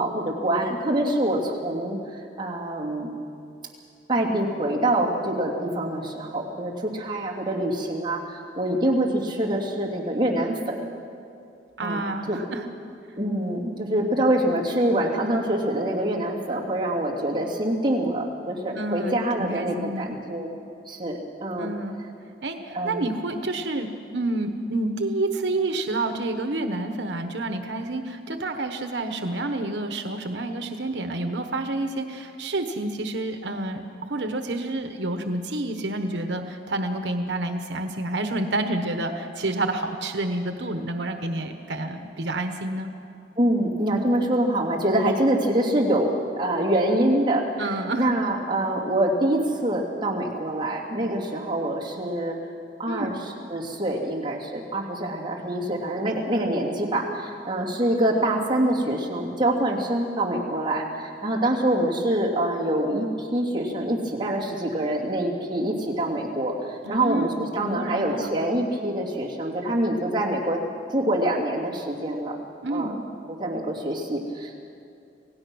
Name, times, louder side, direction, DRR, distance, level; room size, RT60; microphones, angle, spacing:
voice 1, 0.0-3.1 4.1-10.9 11.8-12.4 13.2-20.5 20.9-21.7 22.7-23.0 43.4-47.5 48.0-52.4 52.8-70.6 70.9-72.4 72.7-72.9 73.3-74.6, right 1 dB, 25° right, -4 dB, 2.7 m, -25 dB
voice 2, 11.8-12.7 18.7-20.2 21.6-22.0 22.4-23.9 24.1-42.9 47.6-48.1 52.9-53.1 66.8-68.3 72.6-72.9, right 2 dB, 80° right, 6 dB, 1.1 m, -29 dB
27.5 x 17.0 x 6.3 m, 2.6 s
head